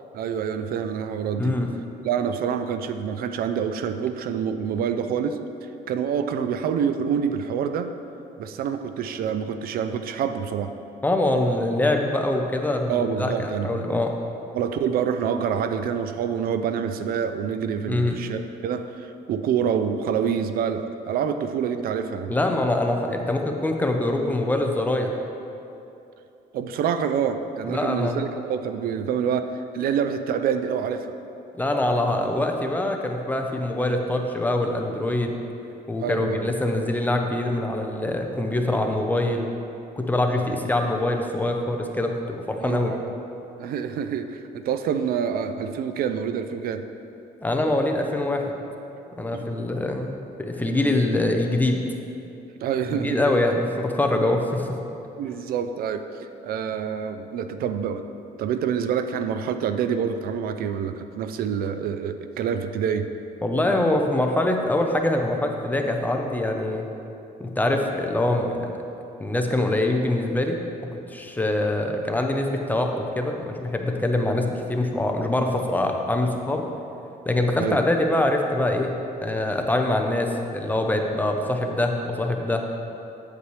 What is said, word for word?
أيوه، أيوه، أنا فاهم أنا الحوارات دي. إمم. لأ، أنا بصراحة ما كانش ما كانش عندي option option الم الموبايل ده خالص. كانوا آه، كانوا بيحاولوا يقنعوني بالحوار ده، بس أنا ما كنتش ما كنتش يعني ما كنتش حابه بصراحة. آه، ما هو اللعب بقى وكده آه لأ، بالضبط، كان يعني حاول آه. على طول بقى نروح نأجر عَجَل كده أنا وأصحابي ونقعد بقى نعمل سباق ونجري في ال في إمم. الشارع وكده، وكورة وخلاويص بقى ال ألعاب الطفولة دي أنت عارفها يعني. لأ، ما أنا أنا أنت ممكن تكون كانوا بيوروك الموبايل الزراير. هو بصراحة كان آه، يعني أنا لأ، كان بالنسبة لي أنا كان آه، كان بي فاهم اللي هو اللي هي لعبة التعبان دي لو عارفها. لأ، أنا على وقتي بقى كان بقى في الموبايل الtouch بقى والأندرويد، وكانوا ج أيوه. لسه منزلين لعب جديد من على الكمبيوتر على الموبايل، كنت بالعب جي تي إيه تلاتة على الموبايل الصغير خالص كده، كنت بابقى فرحان أوي. أنت أصلًا أ ألفين وكام، مواليد ألفين وكام؟ أنا مواليد ألفين وواحد أنا في ال في الجيل ال الجديد، جديد أيوه. أوي يعني باتخرّج أهو. بالضبط أيوه. آآ ل ط طب طب أنت بالنسبة لك يعني مرحلة إعدادي برضه كانت عاملة معاك إيه والّا كانت نفس ال آآ الكلام في ابتدائي؟ والله هو في مرحلة أول حاجة مرحلة ابتدائي كانت عندي يعني أنت عارف اللي هو الناس كانوا قليلين بالنسبة لي، ما كنتش كان عندي نسبة توحُّد كده، مش باحب أتكلّم مع ناس كتير، مش باع مش باعرف أص أعمل صحاب، لكن دخلت أيوه. إعدادي بقى عرفت بقى إيه، آآ أتعامل مع الناس، اللي هو بقيت بقى باصاحب ده، باصاحب ده،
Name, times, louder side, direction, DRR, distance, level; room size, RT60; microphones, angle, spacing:
voice 1, 0.1-1.6 2.0-7.9 8.4-10.7 12.9-14.0 14.5-22.3 26.5-31.1 36.0-36.5 40.4-40.6 42.6-43.1 43.6-46.9 49.3-49.5 52.6-53.3 54.1-54.3 55.2-58.0 58.4-63.1 77.6-77.8, right 7 dB, 60° right, 9 dB, 0.4 m, -27 dB
voice 2, 1.4-1.7 11.0-14.1 17.9-18.2 22.3-25.1 27.7-28.2 31.6-35.4 35.9-39.5 40.0-42.9 47.4-48.4 49.2-51.8 52.9-54.7 63.4-66.9 67.4-68.7 69.2-72.9 73.2-76.7 77.3-79.0 79.2-82.6, left 1 dB, 10° left, 3 dB, 0.7 m, -24 dB
8.2 x 8.0 x 3.2 m, 2.8 s
cardioid pair, 110°, 17 cm